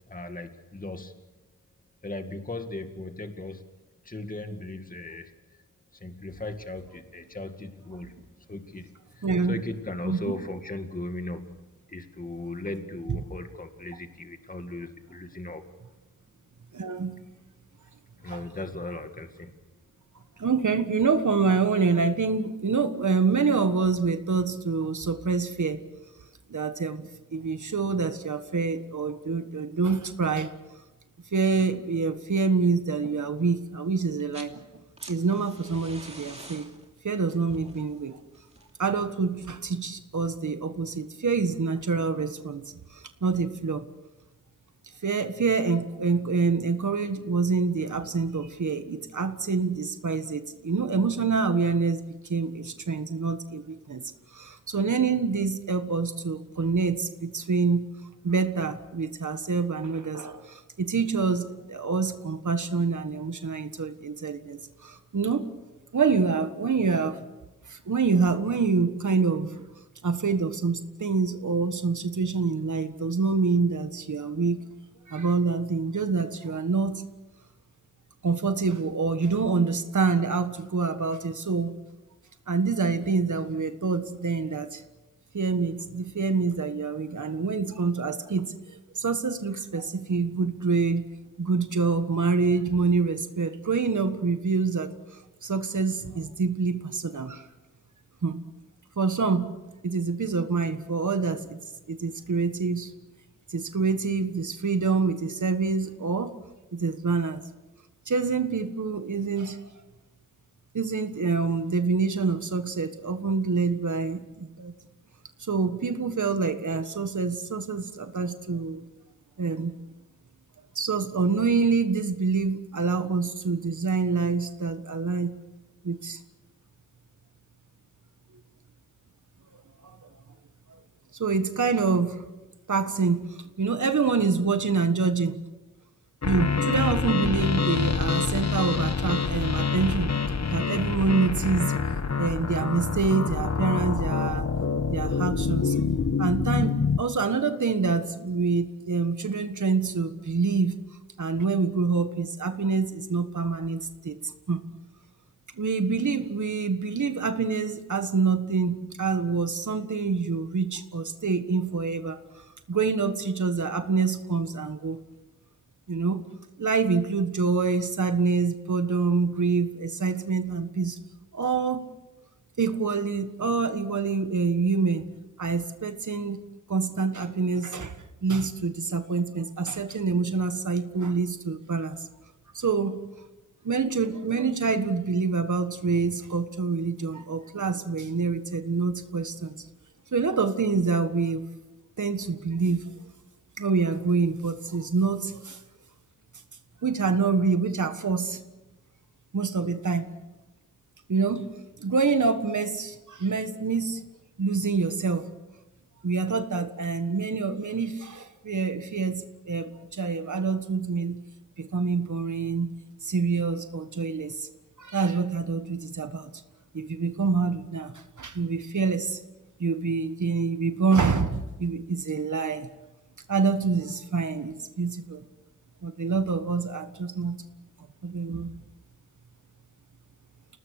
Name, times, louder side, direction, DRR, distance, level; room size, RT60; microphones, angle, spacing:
voice 1, 0.1-1.2 2.0-3.6 4.0-5.6 5.9-8.2 8.5-11.6 11.9-15.6 18.2-19.6, left 2 dB, 25° left, 6 dB, 2.1 m, -37 dB
voice 2, 9.2-9.6 10.0-10.3 16.7-17.2 18.3-18.4 20.4-25.8 26.5-30.5 31.3-34.6 35.1-36.7 37.0-38.2 38.8-43.8 45.0-52.0 52.3-54.0 54.3-57.9 58.2-65.5 65.9-67.2 67.7-69.6 70.0-74.6 75.1-77.0 78.2-81.7 82.5-84.8 85.3-91.0 91.4-97.5 98.2-98.4 99.0-99.6 99.8-101.6 101.9-102.9 103.5-106.3 106.7-107.4 108.1-109.7 110.7-114.7 115.4-118.8 119.4-119.7 120.7-125.4 125.8-126.2 129.8-130.0 131.2-132.3 132.7-135.4 136.2-140.2 140.5-141.8 142.2-144.5 144.9-145.8 146.2-150.8 151.2-154.6 155.6-165.0 165.9-166.2 166.6-171.0 171.3-171.9 172.6-175.1 175.4-176.4 176.7-182.1 182.5-183.0 183.6-189.6 190.1-191.4 192.0-192.9 193.6-195.6 196.8-198.4 199.3-200.1 201.1-201.5 201.8-204.0 204.4-205.3 206.0-211.2 211.6-212.7 213.0-214.5 214.8-216.3 216.7-219.2 219.6-222.7 223.3-225.2 225.8-227.4 228.0-228.5, right 4 dB, 65° right, 8 dB, 1.6 m, -26 dB
sound 1, 34.1-34.6 34.8-39.7 40.9-41.0, right 2 dB, 20° right, 2.8 m, -48 dB
sound 2, 136.2-147.0, left 5 dB, 55° left, 1.3 m, -26 dB
30.0 x 19.5 x 6.6 m, 1.0 s
wide cardioid pair, 105°, 33 cm